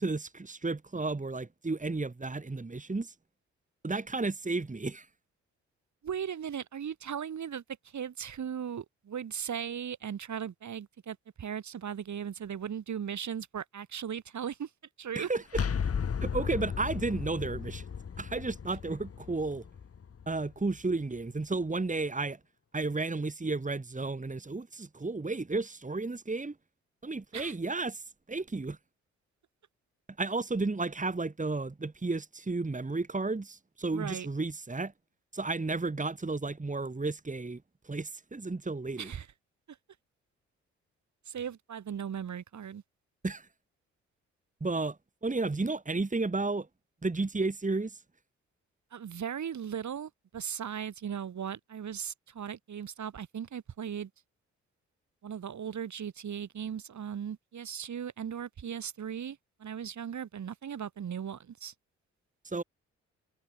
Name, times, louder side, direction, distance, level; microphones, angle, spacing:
voice 1, 0.0-3.2 3.8-5.1 15.2-15.7 16.2-17.9 18.2-19.6 20.3-22.4 22.7-26.6 27.0-28.8 30.2-34.9 35.3-39.1 43.2-43.5 44.6-46.7 47.0-48.0 62.4-62.6, right 3 dB, 20° right, 3.9 m, -33 dB
voice 2, 6.0-14.7 15.0-15.3 27.3-27.5 33.9-34.3 39.0-39.3 41.3-42.8 48.9-54.1 55.2-61.7, right 8 dB, 50° right, 7.1 m, -38 dB
sound 1, 15.5-21.2, left 7 dB, 40° left, 2.6 m, -35 dB
figure-of-eight pair, 40°, 37 cm